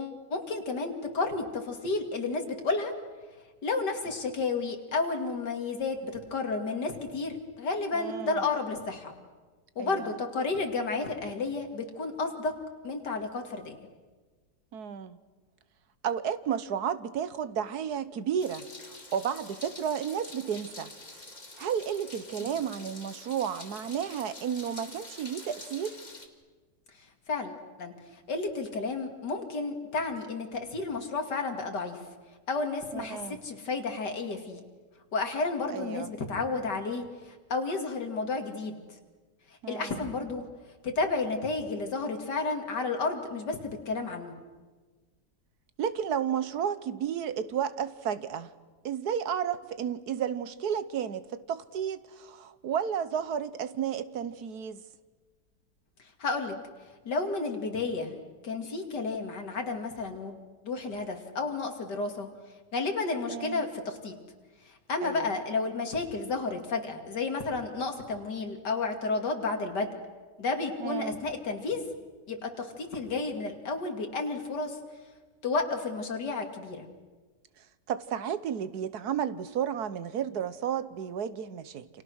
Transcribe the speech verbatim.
ممكن كمان تقارني التفاصيل اللي الناس بتقولها. لو نفس الشكاوي أو المميزات بتتكرر من ناس كتير غالبا ده الأقرب للصحة. وبرضه تقارير الجمعيات الأهلية بتكون أصدق من تعليقات فردية. مم. أوقات مشروعات بتاخد دعاية كبيرة وبعد فترة الناس بتنسى. هل قلة الكلام عن المشروع معناها إنه ما كانش ليه تأثير؟ فعلا قلة الكلام ممكن تعني إن تأثير المشروع فعلا بقى ضعيف أو الناس ما مم. حستش بفايدة حقيقية فيه. وأحيانا برضو الناس أيوه. بتتعود عليه أو يظهر الموضوع جديد. الأحسن مم. برضو تتابعي النتائج اللي ظهرت فعلا على الأرض مش بس بالكلام عنه. لكن لو مشروع كبير اتوقف فجأة، إزاي أعرف إن إذا المشكلة كانت في التخطيط ولا ظهرت أثناء التنفيذ؟ هقولك لو من البداية كان في كلام عن عدم مثلا وضوح الهدف أو نقص دراسة غالبا المشكلة في التخطيط. أما أيوه. بقى لو المشاكل ظهرت فجأة زي مثلا نقص تمويل أو اعتراضات بعد البدء ده بيكون مم. أثناء التنفيذ، يبقى التخطيط الجيد من الأول بيقلل فرص توقف المشاريع الكبيرة. طب ساعات اللي بيتعمل بسرعة من غير دراسات بيواجه مشاكل،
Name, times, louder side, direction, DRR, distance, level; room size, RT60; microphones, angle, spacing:
voice 1, 0.0-2.9 3.6-9.1 9.8-12.5 12.8-13.8 22.5-22.6 27.3-32.0 32.5-34.6 35.1-38.8 39.7-40.5 40.8-44.4 56.2-56.5 57.0-58.2 58.4-60.4 60.6-62.3 62.7-64.1 64.6-69.9 70.4-71.9 72.3-74.8 75.4-76.9, left 3 dB, 70° left, 4 dB, 3.1 m, -32 dB
voice 2, 7.9-8.4 9.8-10.1 14.7-15.2 16.0-18.6 19.1-20.9 21.6-26.0 32.9-33.4 35.7-36.1 39.6-40.1 45.8-48.5 48.8-54.8 63.3-63.6 65.0-65.3 70.8-71.2 77.9-81.9, right 8 dB, 65° right, 14 dB, 1.5 m, -32 dB
Meow, 18.4-26.3, left 2 dB, 25° left, 2.1 m, -46 dB
29.0 x 27.5 x 6.4 m, 1.4 s
omnidirectional pair, 1.9 m